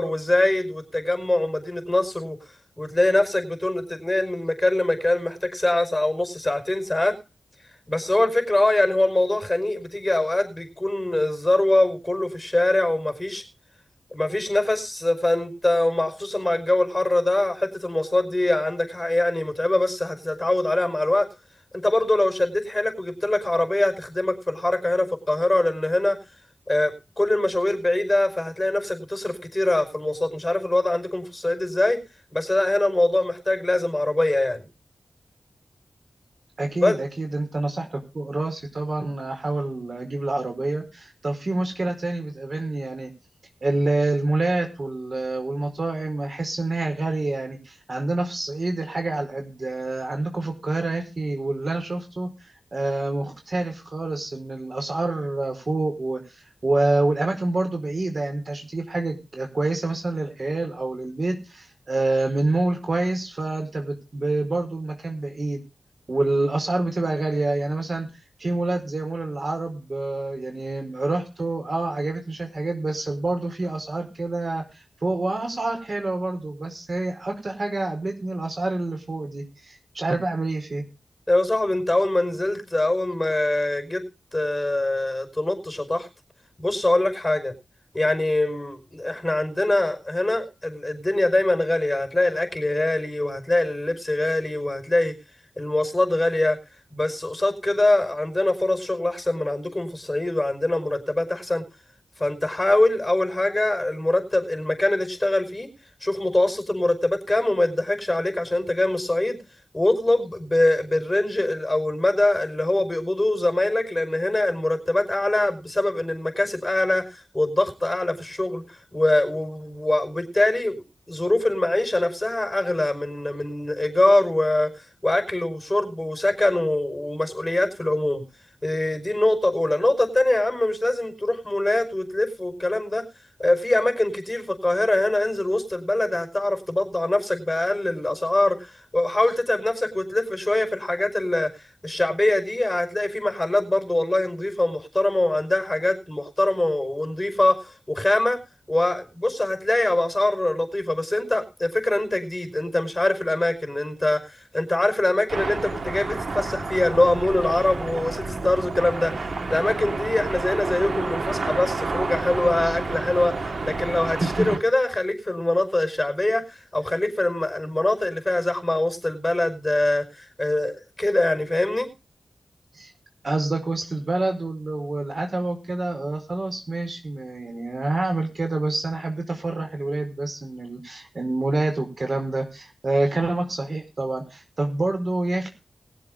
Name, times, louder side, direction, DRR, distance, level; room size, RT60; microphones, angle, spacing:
voice 1, 0.0-2.4 2.8-7.2 7.9-13.4 14.1-21.3 21.7-26.2 26.7-32.0 32.3-34.7 36.8-37.0 81.3-84.0 84.3-86.1 86.6-87.5 87.9-95.1 95.6-96.6 96.9-101.6 102.2-105.7 106.0-109.4 109.7-128.2 128.6-133.0 133.4-148.4 148.7-171.9, left 1 dB, 20° left, 6 dB, 5.2 m, -23 dB
voice 2, 36.6-43.1 43.6-52.3 52.7-56.2 56.6-65.6 66.1-68.1 68.4-74.7 75.0-80.8 164.2-164.5 172.7-172.9 173.2-185.5, right 2 dB, 55° right, 4 dB, 4.7 m, -27 dB
sound 1, 155.3-164.6, right 3 dB, 70° right, 2.4 m, -30 dB
20.5 x 7.5 x 5.2 m, 0.30 s
cardioid pair, 55°, 0 cm